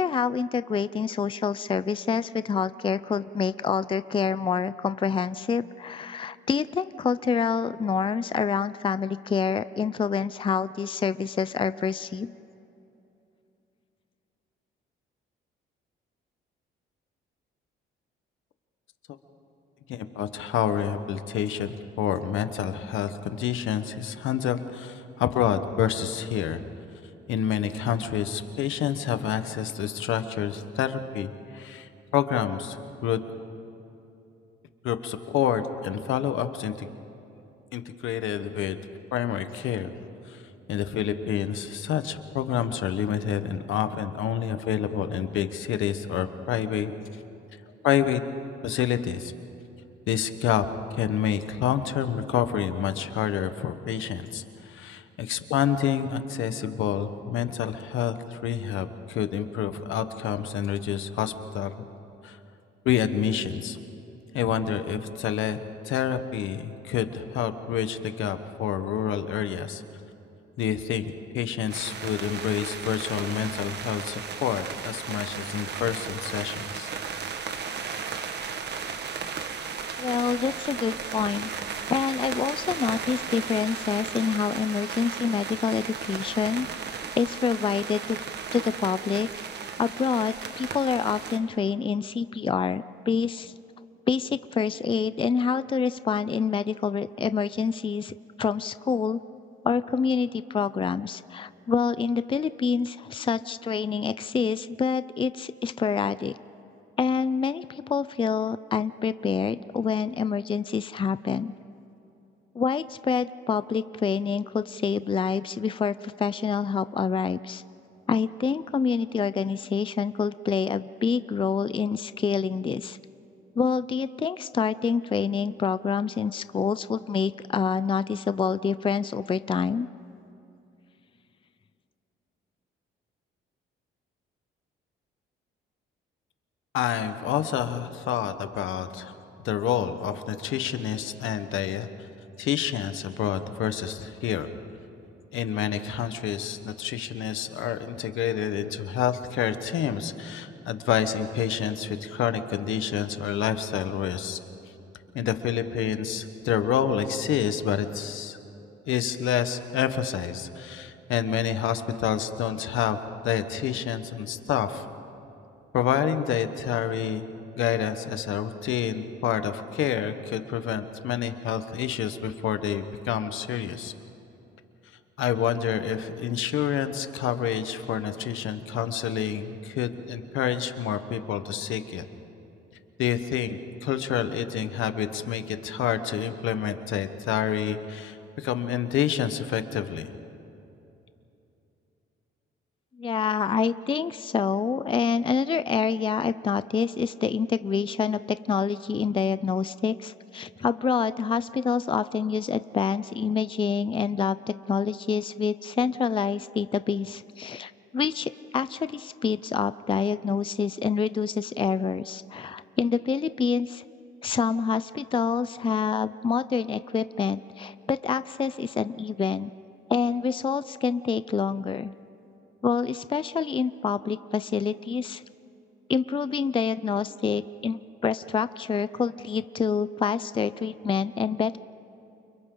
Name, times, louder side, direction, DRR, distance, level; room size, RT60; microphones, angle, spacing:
voice 1, 0.0-12.3 80.0-81.5 81.9-86.7 87.2-88.2 88.5-89.3 89.8-93.5 94.1-99.2 99.6-106.3 107.0-111.5 112.5-117.6 118.1-123.0 123.6-129.9 193.0-213.8 214.2-219.5 219.9-221.9 222.6-225.2 225.9-231.6, left 6 dB, 25° left, 15 dB, 0.5 m, -27 dB
voice 2, 19.9-26.6 27.3-33.2 34.8-36.9 37.7-38.8 39.1-39.9 40.3-40.4 40.7-46.9 47.8-48.2 48.6-49.3 50.1-50.6 50.9-61.7 62.2-62.4 62.8-63.8 64.3-65.6 65.8-69.8 70.6-76.9 136.7-139.1 139.4-141.9 142.4-144.5 145.3-154.4 155.1-158.4 158.9-163.0 163.2-164.8 165.7-167.3 167.6-173.9 175.2-182.0 183.0-190.1, left 9 dB, 85° left, 10 dB, 1.2 m, -28 dB
sound 1, 71.7-91.4, right 6 dB, 60° right, 1.5 m, -35 dB
29.5 x 29.0 x 3.9 m, 2.8 s
cardioid pair, 90°, 20 cm